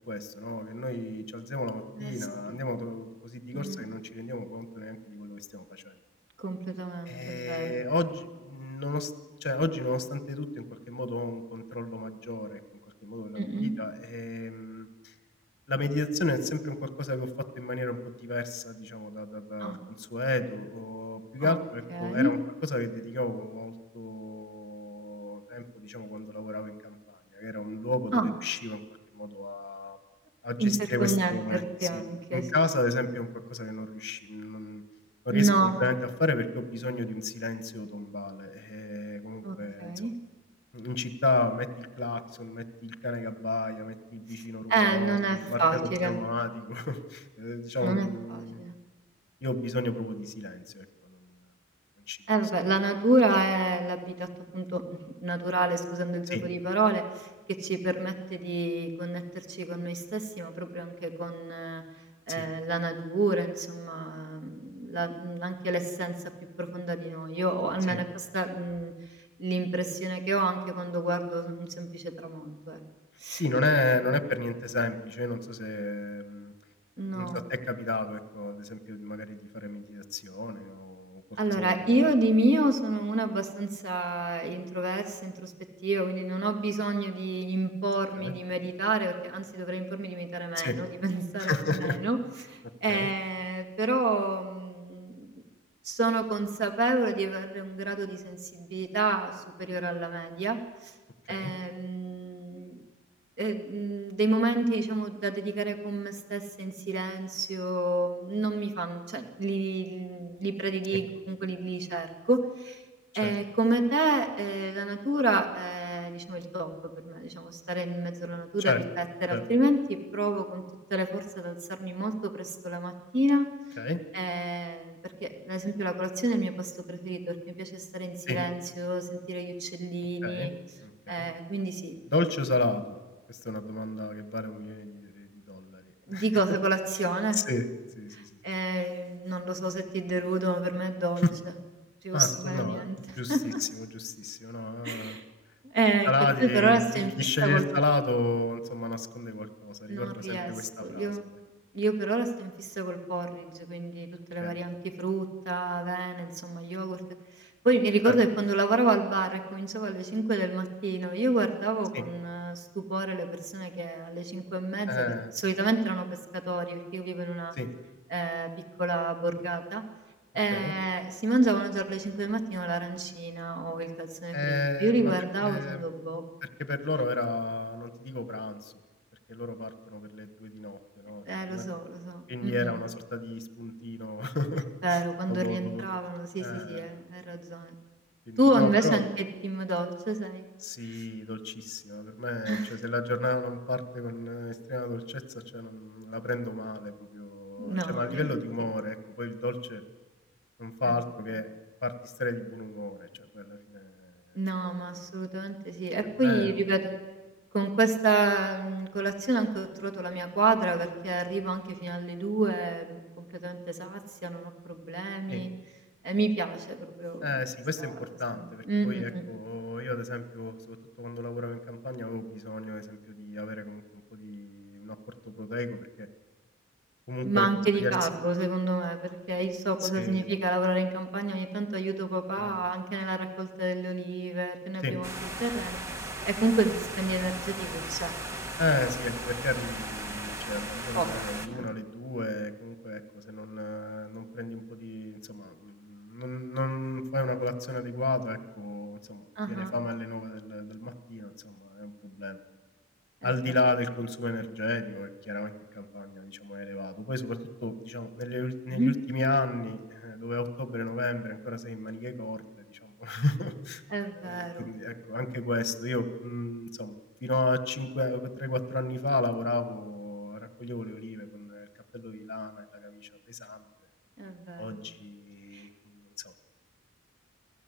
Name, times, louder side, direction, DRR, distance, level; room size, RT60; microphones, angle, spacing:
voice 1, 0.1-5.9 7.1-9.1 9.4-12.6 13.0-14.9 15.7-28.8 29.1-30.0 30.4-31.6 31.9-32.0 32.3-34.8 35.2-40.1 40.7-48.6 49.4-51.2 52.1-52.2 56.3-56.4 62.3-62.5 67.9-68.0 73.4-76.5 77.0-81.2 81.6-82.1 88.2-88.3 90.6-90.8 91.4-92.0 92.9-93.1 101.3-101.5 113.2-113.3 118.6-118.8 119.3-119.4 123.8-124.0 128.3-128.4 130.2-130.5 130.8-131.3 132.1-133.0 133.3-136.2 137.4-137.7 138.0-138.4 142.1-145.2 146.0-151.1 154.4-154.5 158.0-158.1 161.9-162.0 164.9-165.3 167.6-167.7 170.5-170.7 174.3-175.1 175.4-175.8 176.7-178.7 179.3-181.7 182.3-184.6 185.3-185.8 186.4-187.0 188.3-189.0 190.6-195.2 195.5-199.8 200.6-201.5 201.8-204.1 204.6-205.0 206.1-206.8 215.3-215.4 217.2-225.0 225.2-226.1 227.1-227.5 227.8-227.9 229.8-230.2 232.4-232.6 234.8-234.9 238.6-252.4 253.2-263.8 264.1-266.9 267.2-271.7 271.9-273.6 274.6-275.7 276.0-276.4, left 2 dB, 60° left, 10 dB, 1.6 m, -32 dB
voice 2, 3.5-3.8 6.4-7.7 13.4-13.7 19.6-19.8 21.4-21.6 21.9-22.3 28.1-28.3 30.6-30.7 31.0-32.5 35.3-35.8 39.4-40.1 44.7-46.2 47.8-48.7 52.3-54.3 54.5-54.8 55.2-57.3 57.6-61.8 62.3-66.1 66.6-68.0 68.3-68.9 69.4-72.8 73.2-73.4 77.0-77.4 81.4-85.5 85.8-95.3 95.8-100.6 101.3-102.8 103.4-112.8 113.1-116.7 117.1-120.6 120.9-123.5 124.1-130.5 131.1-131.9 136.1-137.4 138.1-141.2 142.0-143.0 143.3-143.6 144.8-145.2 145.7-146.1 146.4-147.1 147.4-147.6 149.9-150.5 150.8-151.3 151.7-157.0 157.4-165.0 165.4-166.1 166.3-167.5 168.1-168.5 168.8-169.8 170.3-176.2 181.3-182.8 184.8-187.7 188.4-190.4 190.9-191.0 192.5-192.7 197.6-198.3 200.9-201.0 204.3-206.9 207.5-215.5 216.0-217.4 217.8-217.9 218.3-219.2 227.2-235.1 235.4-235.8 236.2-238.1 240.9-241.1 241.5-241.7 249.4-249.7 253.2-253.5 258.7-258.9 263.9-264.7 274.2-274.9 275.5-275.7, right 2 dB, 65° right, 2 dB, 2.6 m, -29 dB
sound 1, 235.0-241.5, right 1 dB, 15° right, 1.2 m, -37 dB
28.0 x 16.0 x 8.3 m, 1.2 s
head